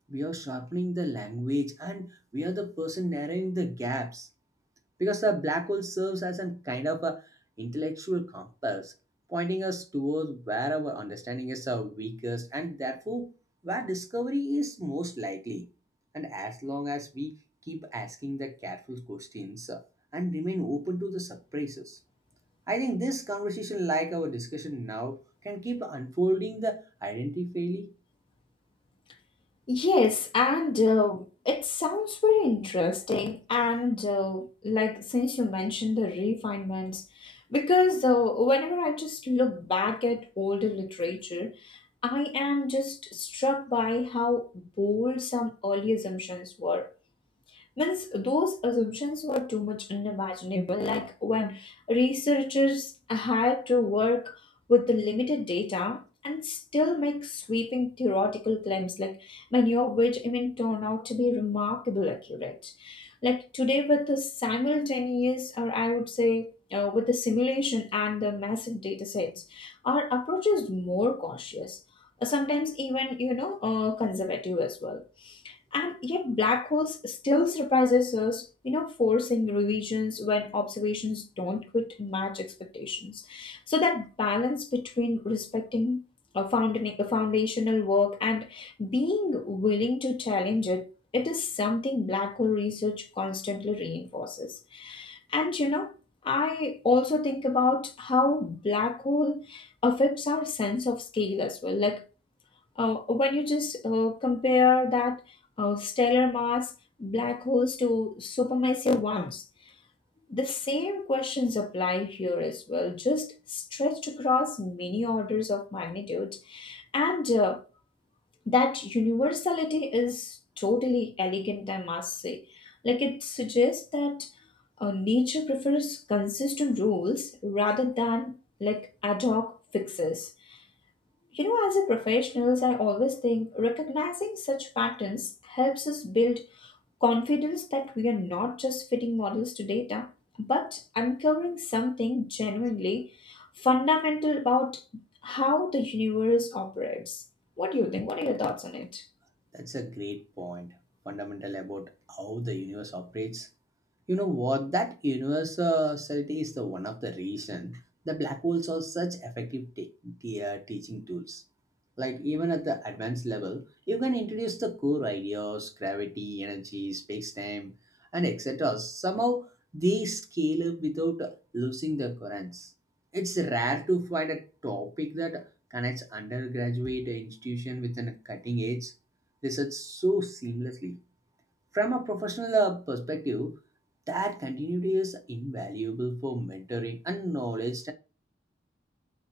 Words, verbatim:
We are sharpening the language, and we are the person narrowing the gaps, because the black hole serves as a kind of a intellectual compass, pointing us towards where our understanding is our weakest and therefore where discovery is most likely. And as long as we keep asking the careful questions uh, and remain open to the surprises, I think this conversation, like our discussion now, can keep unfolding the identity. Yes, and uh, it sounds very interesting. And uh, like since you mentioned the refinements, because uh, whenever I just look back at older literature, I am just struck by how bold some early assumptions were. Means those assumptions were too much unimaginable, like when researchers had to work with the limited data and still make sweeping theoretical claims, like many of which even turn out to be remarkably accurate. Like today, with the simultaneous, or I would say, uh, with the simulation and the massive data sets, our approach is more cautious, uh, sometimes even, you know, uh, conservative as well. And yet black holes still surprises us, you know, forcing revisions when observations don't quite match expectations. So that balance between respecting a, founding, a foundational work and being willing to challenge it, it is something black hole research constantly reinforces. And you know, I also think about how black hole affects our sense of scale as well. Like uh, when you just uh, compare that uh, stellar mass black holes to supermassive ones, the same questions apply here as well, just stretched across many orders of magnitude. And uh, that universality is totally elegant, I must say. Like it suggests that uh, nature prefers consistent rules rather than like ad hoc fixes. You know, as a professionals, I always think recognizing such patterns helps us build confidence that we are not just fitting models to data, but uncovering something genuinely fundamental about how the universe operates. What do you think? What are your thoughts on it? That's a great point. Fundamental about how the universe operates. You know what? That universality is the one of the reason the black holes are such effective te- te- uh, teaching tools. Like even at the advanced level, you can introduce the core ideas, gravity, energy, space-time, and et cetera. Somehow they scale up without losing the currents. It's rare to find a topic that connects undergraduate institution with a cutting edge research so seamlessly. From a professional uh, perspective, that continuity is invaluable for mentoring and knowledge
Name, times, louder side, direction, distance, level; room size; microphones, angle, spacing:
voice 1, 0.1-4.3 5.0-7.2 7.6-8.9 9.3-13.3 13.6-15.7 16.1-17.3 17.7-19.8 20.1-22.0 22.7-27.9 149.5-150.8 151.1-153.5 154.1-157.8 158.0-161.4 162.0-167.7 168.1-169.5 169.7-172.7 173.1-175.5 175.7-178.9 179.4-181.0 181.7-183.6 184.1-187.9, right 1 dB, 20° right, 0.6 m, -31 dB
voice 2, 29.7-44.5 44.8-46.9 47.8-54.4 54.7-71.8 72.2-86.0 86.3-90.9 91.1-95.9 96.2-102.0 102.8-105.2 105.6-106.7 107.0-109.4 110.3-117.6 118.5-124.3 124.8-128.3 128.6-130.6 131.3-136.7 137.0-140.1 140.4-144.8 145.2-147.2 147.6-149.1, left 3 dB, 30° left, 0.4 m, -27 dB
4.2 x 3.6 x 2.7 m
head